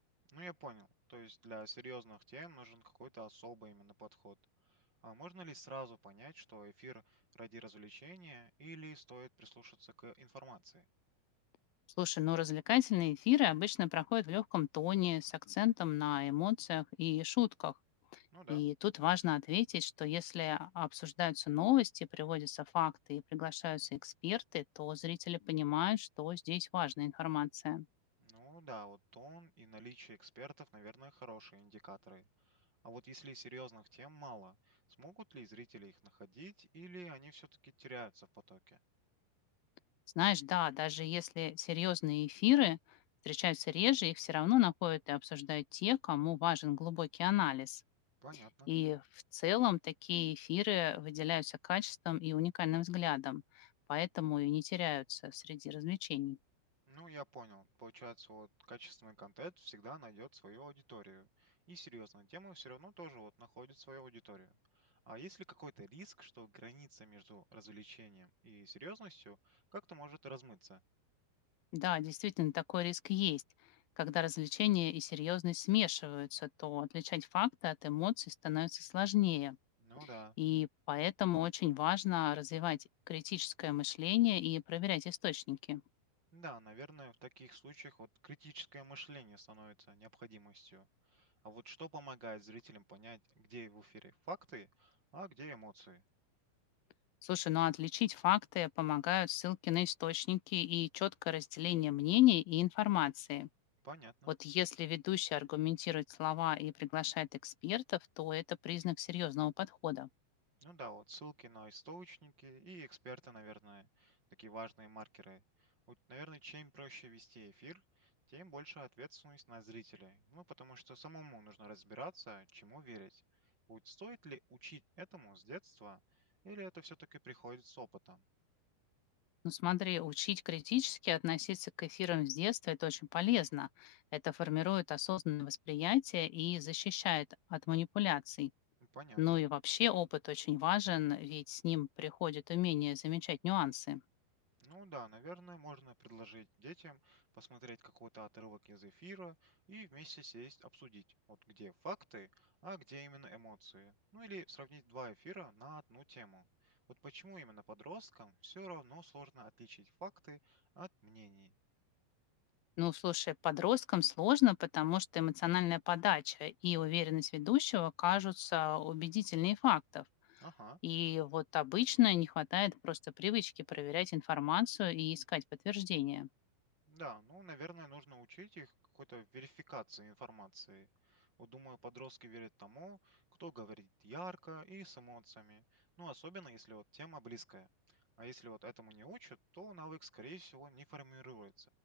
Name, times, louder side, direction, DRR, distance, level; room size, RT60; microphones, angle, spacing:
voice 1, 0.3-4.4 4.7-10.8 18.3-18.6 28.2-38.8 48.2-48.7 56.9-70.8 79.8-80.3 86.3-96.0 103.8-104.3 110.6-123.2 123.7-126.0 126.4-128.2 138.9-139.4 144.6-151.0 151.3-156.8 157.0-161.5 170.4-170.8 176.9-191.7, right 2 dB, 30° right, 4.6 m, -51 dB
voice 2, 12.0-17.7 18.5-27.9 40.2-42.8 43.3-47.8 48.7-49.0 49.3-56.4 71.7-73.4 74.0-79.6 80.4-82.8 83.1-85.8 97.2-103.5 104.3-110.1 129.4-137.3 137.5-138.5 139.2-144.0 162.8-170.0 170.8-176.3, left 15 dB, 75° left, 2.4 m, -34 dB
open air
omnidirectional pair, 4.5 m